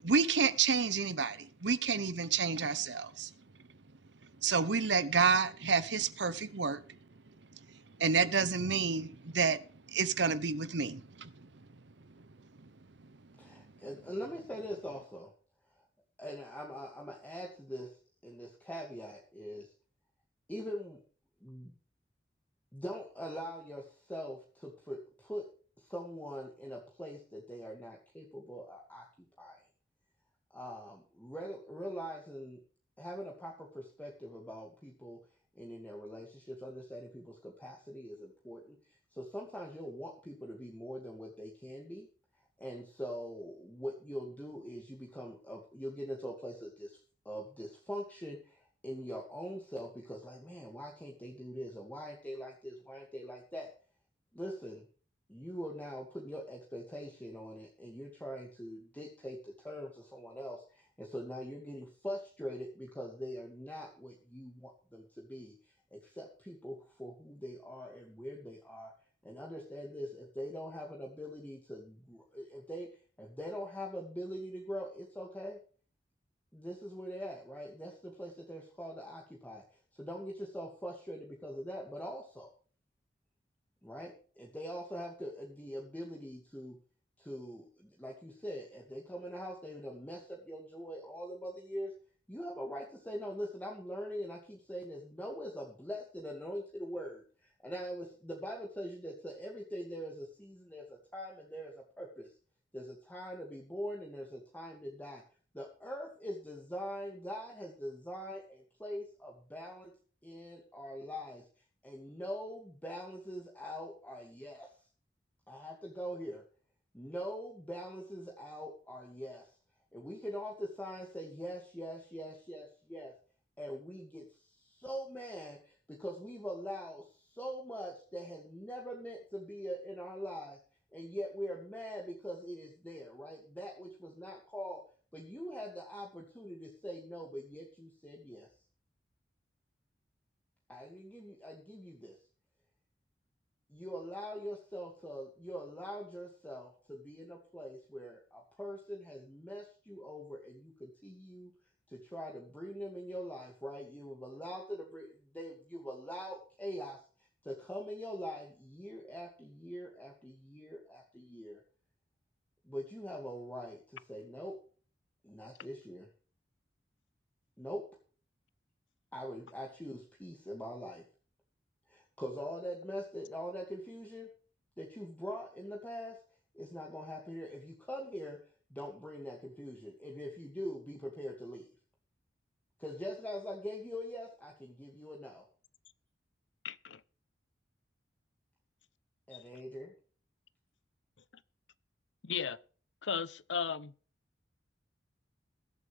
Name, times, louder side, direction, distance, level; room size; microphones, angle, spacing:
voice 1, 0.0-3.3 4.4-6.8 8.0-9.6 9.9-11.3, right 5 dB, 75° right, 1.0 m, -29 dB
voice 2, 13.4-15.3 15.7-15.9 16.2-19.7 20.5-21.0 21.4-21.7 22.7-25.5 25.8-29.1 29.4-29.6 30.5-32.6 33.0-35.2 35.6-42.1 42.6-47.0 47.2-53.7 54.3-54.8 55.3-68.9 69.2-72.9 73.2-75.6 76.5-82.5 83.8-86.8 87.2-91.9 92.3-102.3 102.7-105.2 105.5-109.9 110.2-111.4 111.8-114.7 115.5-116.4 116.9-119.6 119.9-123.1 123.6-130.6 130.9-134.8 135.1-138.5 140.7-142.2 143.7-151.5 151.9-161.6 162.6-164.6 165.2-166.1 167.6-167.9 169.1-171.0 171.9-174.3 174.8-176.2 176.5-178.4 178.7-181.7 182.8-185.5 189.3-189.9, equal, 10° left, 2.3 m, -43 dB
voice 3, 186.6-187.0 189.3-189.4 192.2-192.6 193.0-193.9, left 6 dB, 85° left, 0.7 m, -35 dB
21.5 x 8.3 x 3.5 m
head